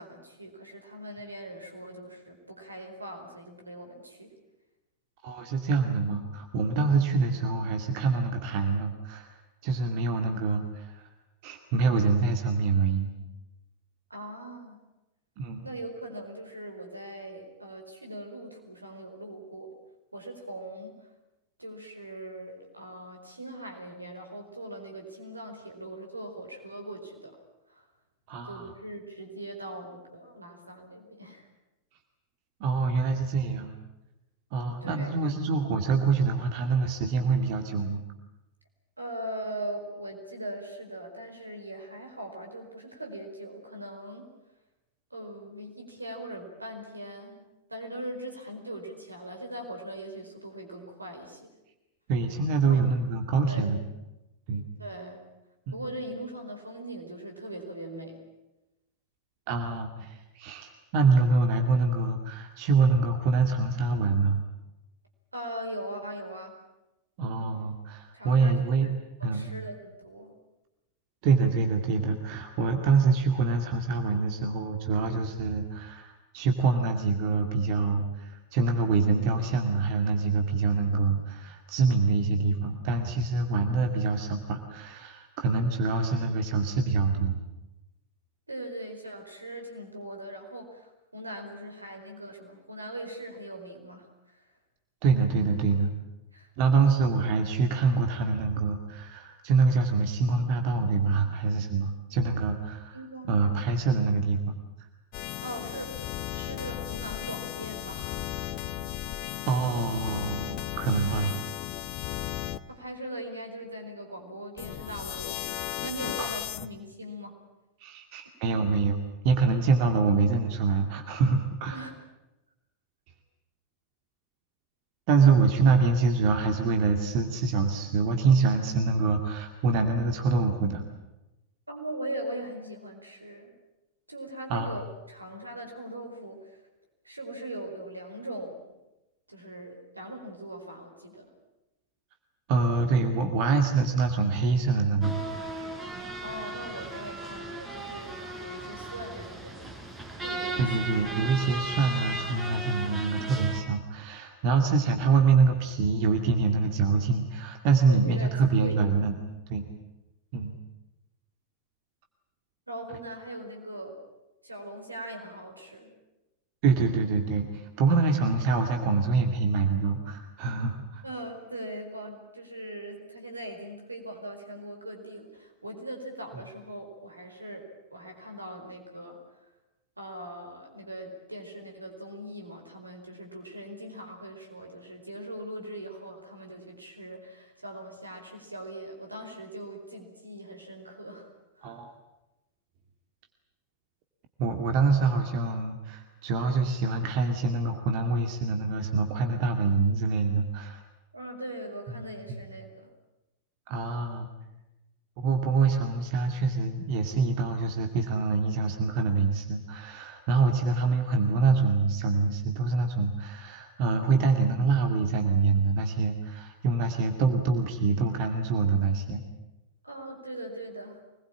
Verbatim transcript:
去，可是他们那边人说就是不开放，所以就不给我们去。哦，是这样的吗？我们当时去的时候还是看到那个台了，就是没有那个没有人在上面而已。啊，那嗯，有可能就是我在呃去的路途上有路过，我是从就是啊、呃青海那边，然后坐了那个青藏铁路，是坐火车过去的，就不啊，是直接到那个拉萨那边。哦，原来是这样。哦，那如果是对，坐火车过去的话，它那个时间会比较久吗？呃，我记得是的，但是也还好吧，就不是特别久，可能呃一天或者半天，但是都是之很久之前了。现在火车也许速度会更快一些。对，现在都有那个高铁了。对对，对，不过这嗯一路上的风景就是特别特别美。啊，那你有没有来过那个去过那个湖南长沙玩呢？呃，有啊有啊，哦，我长沙确也我也实好吃的嗯。很多。对的，对的，对的。我当时去湖南长沙玩的时候，主要就是去逛那几个比较，就那个伟人雕像啊，还有那几个比较那个知名的一些地方。但其实玩的比较少吧，可能主要是那个小吃比较多。对对对，小吃挺多的。然后湖南不是还那个什么，湖南卫视很有名吗？对的，对的，对的。然后当时我还去看过他的那个，就那个叫什么星光大道，对吧？还是什么？就那个星光呃大道。拍摄的那个地方。哦，是是湖南广电吧？哦，可能吧。他拍摄的应该就是在那个广播电视大楼里面。那你有见到什么明星吗？没有没有，也可能见到了我没认出来，但是我去那边其实主要还是为了吃吃小吃，我挺喜欢吃那个湖南的那个臭豆腐的哦，我也我也很喜欢吃，就它那啊。个长沙的臭豆腐，是不是有有两种，就是两种做法？我记得。呃，对，我我爱吃的是那种黑色的那个，哦，那我我也是，有一些蒜什么的。对对对，有一些蒜啊、葱啊这种的，那个特别香，然后吃起来它外面那个皮有一点点那个嚼劲，但是里面就对，特别脆的。软嫩，对，嗯。然后湖南还有那个小龙虾也很好吃。对对对对对，不过那个小龙虾我在广州也可以买得到。呃，对，广就是它现在已经推广到全国各地了。我记得最早的时候，我还是我还看到那个呃那个电视那个综艺嘛，他们就是主持人经常会说，就是结束录制以后，他们就去吃小龙虾吃宵夜。我当时就记记忆很深刻。哦，我我当时好像主要就喜欢看一些那个湖南卫视的那个什么《快乐大本营》之类的。嗯，对，我看的也是那个。啊，不过不过小龙虾确实也是一道就是非常让人印象深刻的美食。然后我记得他们有很多那种小零食，都是那种呃会带点那个辣味在里面的那些，用那些豆豆皮、豆干做的那些。哦，对的对的，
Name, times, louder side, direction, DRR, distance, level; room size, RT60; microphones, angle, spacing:
voice 1, 0.0-4.3 14.1-14.8 15.6-19.7 20.1-20.9 21.6-27.4 27.7-27.8 28.4-31.5 34.8-35.3 39.0-44.3 45.1-47.4 47.7-51.5 52.7-52.8 53.4-53.7 54.8-55.2 55.7-58.2 65.3-66.5 68.1-68.9 69.2-70.4 88.5-94.5 96.3-96.5 102.9-103.6 105.4-106.0 106.3-108.6 112.7-117.4 118.5-118.7 121.7-121.9 131.7-133.5 134.1-136.6 137.0-138.8 139.3-141.3 146.2-149.9 150.2-151.0 157.9-158.3 158.6-158.8 162.7-164.0 164.4-165.9 171.0-179.2 180.0-191.3 191.6-191.9 201.1-202.9 219.8-221.0, right 1 dB, 80° right, 4 dB, 4.6 m, -40 dB
voice 2, 5.2-9.3 9.6-11.1 11.4-13.1 15.4-15.7 28.3-28.7 32.6-33.7 34.5-38.0 52.1-53.8 54.5-54.6 55.7-55.8 59.5-64.4 67.2-68.9 69.2-69.5 71.2-87.4 95.0-95.9 96.6-104.5 109.5-111.4 116.2-116.3 117.8-119.0 119.2-121.8 125.1-130.8 134.5-134.8 142.5-145.5 150.6-159.2 159.5-159.6 160.3-160.6 166.6-171.0 191.6-191.9 194.4-200.8 201.9-202.0 202.3-202.4 203.7-204.3 205.2-219.2, right 4 dB, 45° right, 5 dB, 2.3 m, -25 dB
sound 1, 105.1-112.6 114.6-116.7, left 13 dB, 40° left, 1.0 m, -35 dB
sound 2, 145.0-153.6, right 2 dB, 15° right, 4.7 m, -37 dB
25.0 x 21.0 x 8.7 m, 0.96 s
figure-of-eight pair, 90°, 0 cm